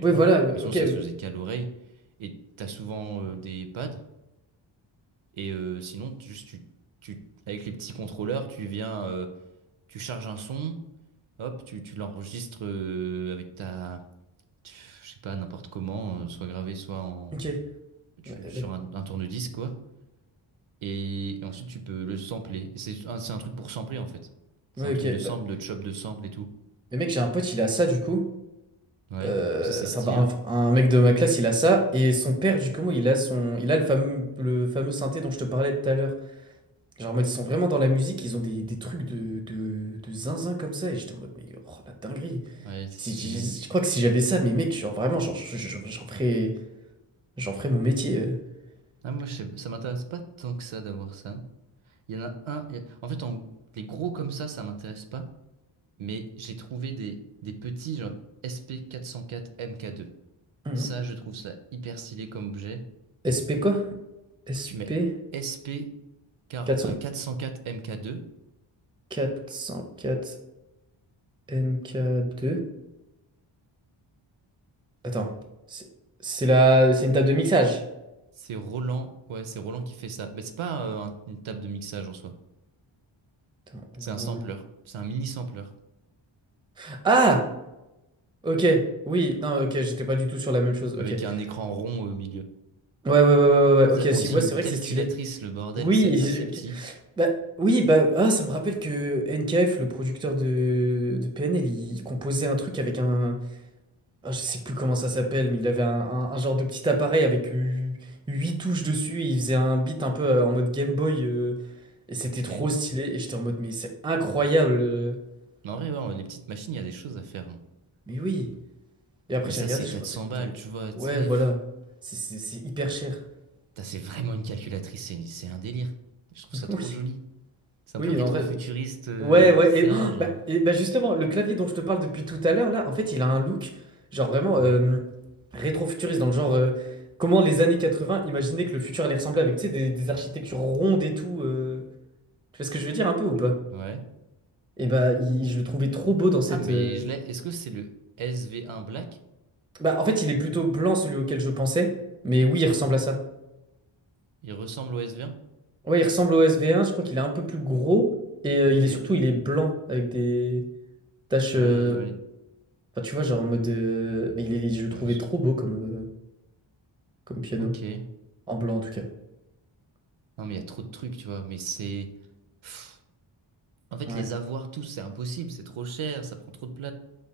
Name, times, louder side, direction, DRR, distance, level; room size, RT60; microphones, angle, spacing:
voice 1, 0.0-1.0 17.4-17.6 18.3-18.6 24.8-25.1 26.9-28.2 29.2-36.1 37.0-41.3 41.7-41.8 42.0-42.4 43.0-46.5 47.4-48.4 60.7-60.9 63.2-63.8 64.5-65.1 66.7-66.9 69.1-70.3 71.5-72.6 75.0-75.3 75.7-75.8 76.2-77.8 84.0-84.4 86.8-87.4 88.4-91.1 93.0-95.0 95.8-96.5 96.7-97.3 97.6-103.4 104.2-108.0 108.3-111.5 112.1-115.2 118.1-118.5 119.3-119.9 121.0-121.6 122.0-123.2 126.5-126.9 128.0-128.5 129.2-133.7 134.1-135.0 135.5-136.9 137.2-141.8 142.6-143.6 144.8-147.0 149.8-151.9 152.2-153.2 155.8-158.1 158.4-160.6 161.3-162.0 163.0-166.1 167.3-167.7 168.5-169.0 174.1-174.3, right 1 dB, 10° right, 4 dB, 0.4 m, -24 dB
voice 2, 0.5-1.7 2.2-4.0 5.3-6.6 7.0-7.2 7.5-9.3 9.9-10.8 11.4-14.0 14.6-17.4 18.2-19.8 20.8-24.2 24.8-26.5 29.1-29.4 29.6-30.3 42.6-43.5 49.0-51.5 52.1-55.3 56.0-60.1 60.8-62.8 64.6-64.9 65.3-65.9 66.5-68.2 78.4-82.3 84.0-85.7 91.0-92.5 94.0-96.8 112.2-112.7 115.6-117.6 119.5-121.5 123.8-125.9 126.3-127.2 127.9-130.3 134.6-134.8 143.7-144.1 146.5-147.9 148.2-149.1 154.4-155.3 158.7-159.0 161.5-162.1 164.8-165.2 167.6-168.0 170.4-172.1 172.6-173.0 173.9-176.9, right 5 dB, 75° right, 8 dB, 0.6 m, -34 dB
5.4 x 2.2 x 4.1 m, 0.95 s
wide cardioid pair, 140°, 48 cm